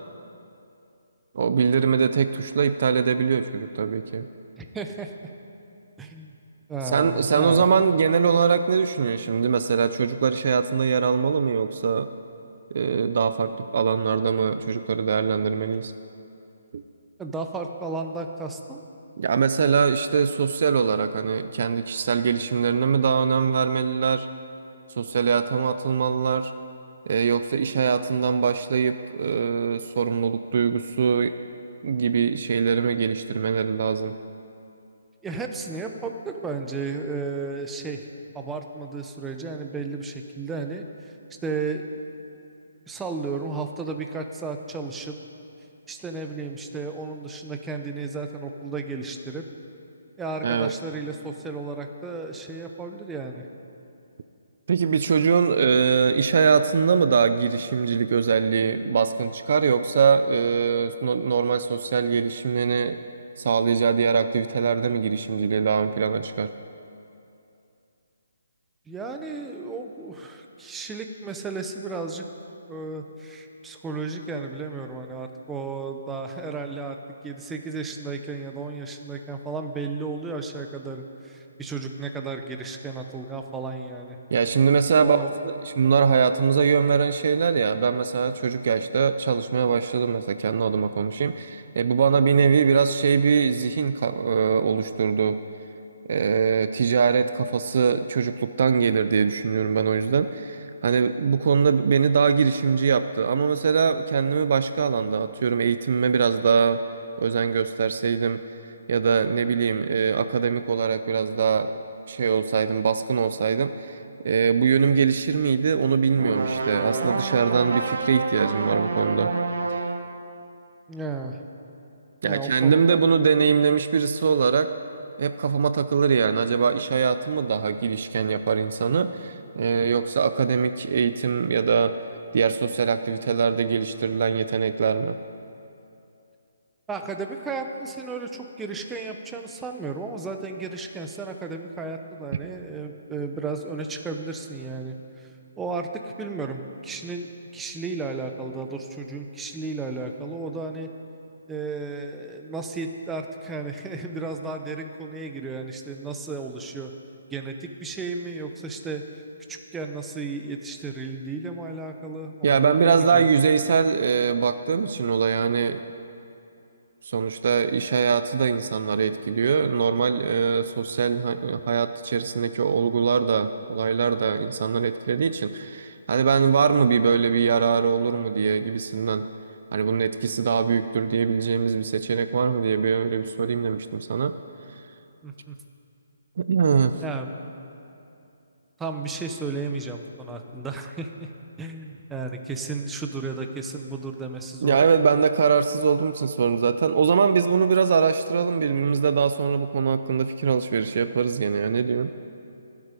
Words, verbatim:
O bildirimi de tek tuşla iptal edebiliyor çocuk tabii ki. Sen sen o Yani zaman genel olarak ne düşünüyorsun şimdi? Mesela çocuklar iş hayatında yer almalı mı yoksa e, daha farklı alanlarda mı çocukları değerlendirmeliyiz? daha farklı alanda kastım. Ya mesela işte sosyal olarak hani kendi kişisel gelişimlerine mi daha önem vermeliler? Sosyal hayata mı atılmalılar? E, yoksa iş hayatından başlayıp e, sorumluluk duygusu gibi şeyleri mi geliştirmeleri lazım? Ya hepsini yapabilir bence. Ee, şey abartmadığı sürece hani belli bir şekilde hani işte sallıyorum haftada birkaç saat çalışıp işte ne bileyim işte onun dışında kendini zaten okulda geliştirip ya Evet. arkadaşlarıyla sosyal olarak da şey yapabilir yani. Peki bir çocuğun e, iş hayatında mı daha girişimcilik özelliği baskın çıkar yoksa e, no- normal sosyal gelişimini sağlayacağı diğer aktivitelerde mi girişimciliği daha ön plana çıkar? Yani o kişilik meselesi birazcık e, psikolojik yani bilemiyorum hani artık o daha herhalde artık yedi sekiz yaşındayken ya da on yaşındayken falan belli oluyor aşağı kadar bir çocuk ne kadar girişken atılgan falan yani. Ya şimdi mesela O bazı, şimdi bunlar hayatımıza yön veren şeyler ya. Ben mesela çocuk yaşta çalışmaya başladım mesela kendi adıma konuşayım. E, bu bana bir nevi biraz şey bir zihin ka- e, oluşturdu. E, ticaret kafası çocukluktan gelir diye düşünüyorum ben o yüzden. Hani bu konuda beni daha girişimci yaptı. Ama mesela kendimi başka alanda atıyorum eğitimime biraz daha özen gösterseydim ya da ne bileyim e, akademik olarak biraz daha şey olsaydım, baskın olsaydım e, bu yönüm gelişir miydi onu bilmiyorum işte. Aslında dışarıdan bir fikre ihtiyacım var bu konuda. ya, Ya ya o kendim de konuda bunu deneyimlemiş birisi olarak hep kafama takılır yani. Acaba iş hayatı mı daha girişken yapar insanı? Ee, yoksa akademik eğitim ya da diğer sosyal aktivitelerde geliştirilen yetenekler mi? akademik hayatta seni öyle çok girişken yapacağını sanmıyorum ama zaten girişkensen akademik hayatta da hani e, e, biraz öne çıkabilirsin yani. O artık bilmiyorum kişinin kişiliğiyle alakalı daha doğrusu çocuğun kişiliğiyle alakalı o da hani e, nasıl yet- artık hani biraz daha derin konuya giriyor yani işte nasıl oluşuyor genetik bir şey mi yoksa işte küçükken nasıl yetiştirildiğiyle mi alakalı Ya ben oralara biraz daha gidiyor. yüzeysel e, baktığım için olaya yani sonuçta iş hayatı da insanları etkiliyor. Normal e, sosyal ha- hayat içerisindeki olgular da olaylar da insanları etkilediği için hani ben var mı bir böyle bir yararı olur mu diye gibisinden hani bunun etkisi daha büyüktür diyebileceğimiz bir seçenek var mı diye bir öyle bir sorayım demiştim sana. Hı. Yani tam bir şey söyleyemeyeceğim bu konu hakkında. Yani kesin şudur ya da kesin budur demesi Ya zor. evet ben de kararsız olduğum için sordum zaten. O zaman biz bunu biraz araştıralım birbirimizle daha sonra bu konu hakkında fikir alışverişi yaparız gene ya ne diyorsun?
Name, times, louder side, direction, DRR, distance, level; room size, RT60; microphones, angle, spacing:
voice 1, 1.3-4.3 6.9-12.1 12.7-15.9 16.7-16.8 19.2-24.3 25.0-26.5 27.1-31.3 31.8-34.2 50.4-50.7 54.7-63.0 63.4-66.5 84.3-95.4 96.1-106.8 107.2-108.4 108.9-111.7 112.1-119.3 119.7-119.9 122.2-124.7 125.2-131.9 132.3-135.2 162.4-165.8 167.0-179.3 179.7-184.4 186.4-187.0 194.6-202.1, right 6 dB, 50° right, 11 dB, 0.4 m, -22 dB
voice 2, 4.6-5.1 6.0-6.3 6.7-7.7 17.2-18.8 35.2-38.1 38.3-41.1 41.4-42.0 42.9-45.1 45.9-49.4 50.2-53.5 68.9-72.2 72.7-77.0 77.2-84.2 85.0-85.4 120.9-121.4 122.2-123.0 136.9-145.3 145.6-150.9 151.5-156.9 157.3-159.0 159.5-163.3 185.2-185.6 187.0-187.4 188.8-191.3 191.6-194.8, right 3 dB, 10° right, 4 dB, 0.8 m, -33 dB
sound 1, 116.2-120.1, right 3 dB, 70° right, 1.2 m, -27 dB
24.5 x 8.3 x 5.2 m, 2.7 s
hypercardioid pair, 165°, 0 cm